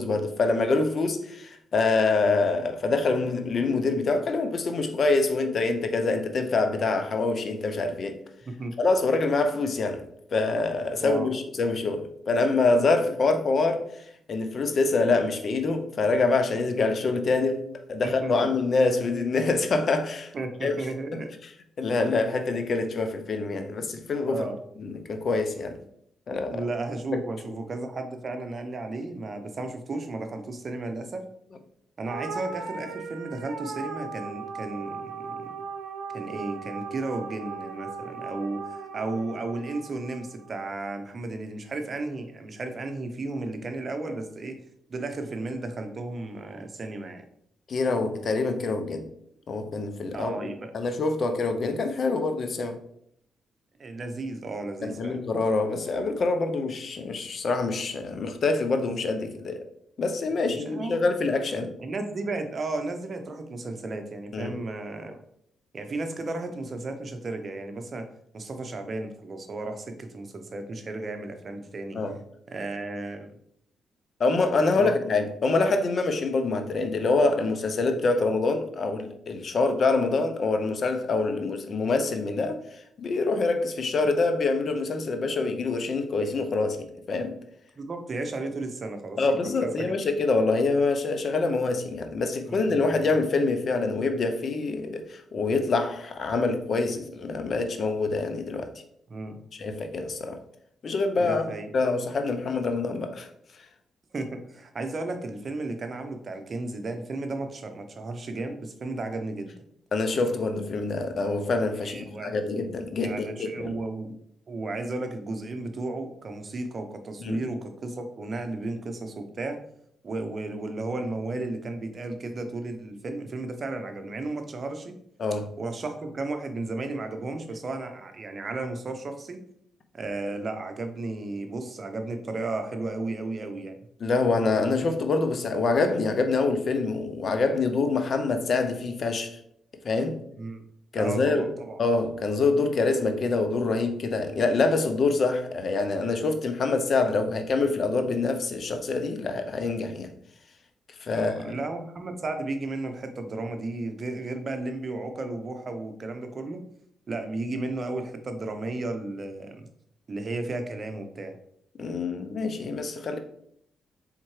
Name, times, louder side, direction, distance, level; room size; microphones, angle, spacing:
voice 1, 0.0-8.2 8.8-10.0 10.3-13.8 14.3-17.6 17.9-20.3 20.6-20.8 21.1-21.2 21.8-24.4 24.8-25.8 26.3-26.6 27.1-27.2 47.7-49.0 49.5-52.8 54.8-59.6 60.0-61.7 64.3-64.5 72.0-72.1 74.2-82.6 83.0-87.4 89.2-98.7 99.6-100.4 100.8-101.4 101.7-103.3 109.9-113.7 117.2-117.4 125.2-125.5 134.0-139.3 139.8-140.1 140.9-141.5 141.8-150.1 151.0-151.5 161.8-163.2, left 3 dB, 55° left, 0.6 m, -25 dB
voice 2, 8.5-8.8 11.0-11.3 18.0-18.5 20.3-21.3 24.3-24.6 26.5-31.2 32.0-35.3 36.1-44.6 44.9-47.2 50.1-50.7 53.8-55.2 60.5-61.0 61.8-65.2 65.7-68.1 68.3-72.0 72.5-73.3 74.7-75.0 87.8-90.1 92.5-93.1 99.1-99.4 101.2-101.7 104.1-109.5 111.8-112.3 113.0-114.2 114.5-119.6 120.0-124.9 125.6-129.4 129.9-133.8 140.4-140.6 141.0-141.8 151.1-156.6 157.1-159.6 160.1-161.3, right 2 dB, 45° right, 0.7 m, -34 dB
Cry-synth-dry, 32.1-40.6, right 5 dB, 85° right, 0.5 m, -38 dB
4.2 x 3.6 x 3.2 m
supercardioid pair, 65°, 0 cm